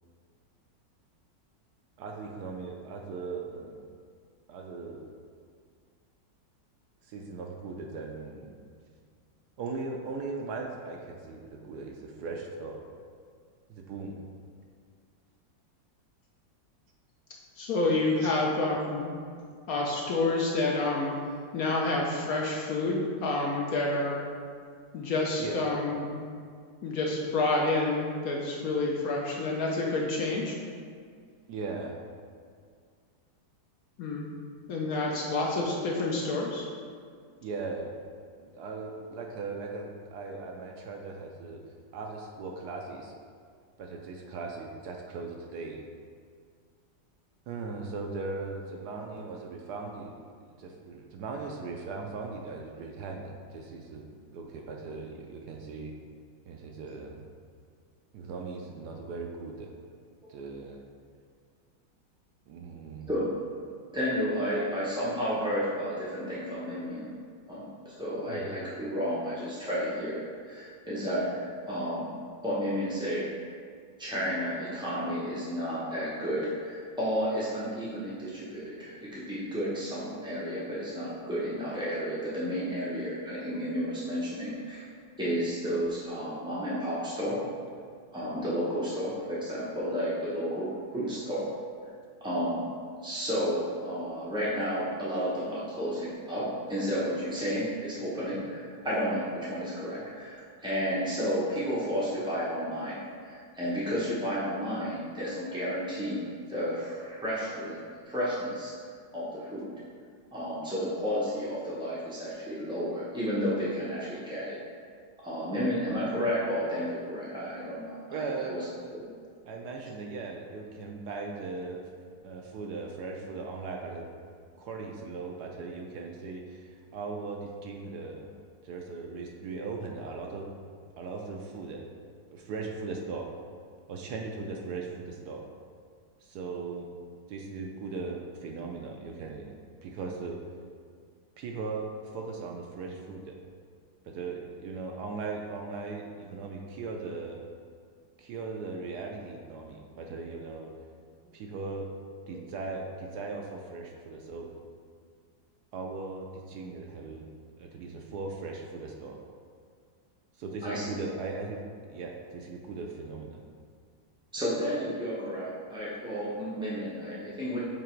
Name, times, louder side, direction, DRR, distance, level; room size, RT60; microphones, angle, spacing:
voice 1, 2.0-3.8 4.5-5.1 7.0-8.6 9.6-12.8 13.7-14.2 18.2-18.5 25.4-25.6 31.5-32.0 37.4-38.0 38.4-41.6 41.9-43.1 43.8-45.8 47.5-54.0 54.3-56.0 56.5-57.2 58.1-59.7 60.3-60.8 62.5-63.1 68.2-68.5 118.1-119.0 119.5-121.8 122.2-124.1 124.6-128.3 128.6-130.5 131.0-131.8 132.3-133.3 133.9-135.4 136.2-136.9 137.3-139.6 139.8-140.4 141.4-141.9 142.1-143.4 144.0-147.4 148.2-150.7 151.3-151.8 152.3-154.5 155.7-157.3 157.6-159.2 160.4-161.6 161.9-163.4, right 4 dB, 70° right, 1 dB, 1.0 m, -38 dB
voice 2, 17.6-19.1 19.7-21.1 21.5-24.2 24.9-26.2 26.8-30.6 34.0-34.3 34.7-36.7, left 2 dB, 65° left, -2 dB, 0.9 m, -28 dB
voice 3, 63.9-67.1 67.5-72.1 72.4-73.2 74.0-84.8 85.2-87.4 88.1-91.5 92.2-92.6 93.0-106.2 106.5-107.8 108.1-108.7 109.1-109.7 110.3-114.6 115.2-118.6 118.9-119.1 152.3-152.4 160.6-160.9 164.3-167.6, equal, 5° right, -9 dB, 0.3 m, -32 dB
7.4 x 2.9 x 4.5 m, 2.1 s
omnidirectional pair, 2.0 m